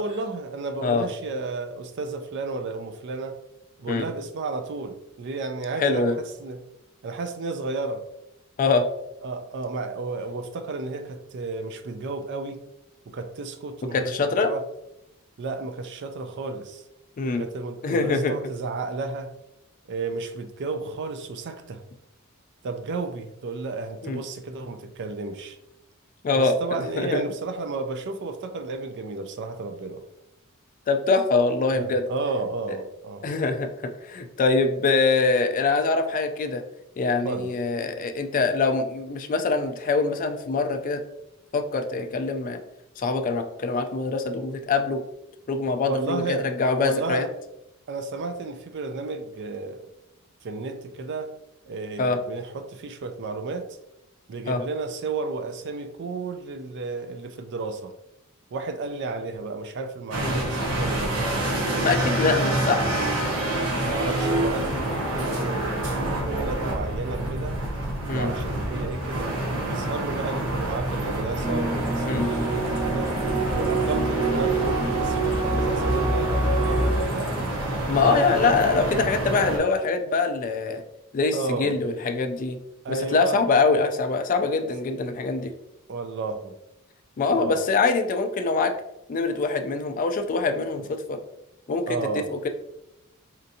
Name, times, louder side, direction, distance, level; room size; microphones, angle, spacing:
voice 1, 0.0-3.4 3.8-6.6 7.0-8.0 9.2-12.6 13.1-14.1 14.4-14.6 15.4-16.8 17.4-19.3 19.9-21.8 22.6-25.6 26.3-30.0 31.7-33.2 37.2-37.6 45.8-46.5 46.8-47.3 47.9-49.8 50.4-51.3 51.7-53.7 54.3-57.9 58.5-61.2 62.2-62.6 63.8-65.8 66.2-67.6 68.1-69.3 69.6-73.1 73.5-76.4 76.6-77.3 78.0-78.7 81.3-81.7 82.8-83.4 85.9-86.5 87.3-87.7 91.9-92.3, right 3 dB, 55° right, 0.4 m, -32 dB
voice 2, 5.8-6.2 8.6-8.9 13.9-14.5 17.2-17.4 17.8-18.3 24.0-24.2 26.2-26.6 27.0-27.2 30.9-32.0 32.7-32.8 33.2-36.6 37.0-41.0 41.5-42.6 43.0-45.0 45.5-47.2 52.0-52.2 54.5-54.6 61.8-62.9 68.1-68.3 72.1-72.3 77.9-80.8 81.1-82.6 82.9-85.5 87.2-88.7 89.1-91.2 91.7-92.5, left 4 dB, 35° left, 0.3 m, -24 dB
sound 1, 60.1-79.6, right 1 dB, 85° right, 1.0 m, -27 dB
sound 2, 71.4-77.0, right 3 dB, 30° right, 0.9 m, -26 dB
4.4 x 2.6 x 2.6 m
head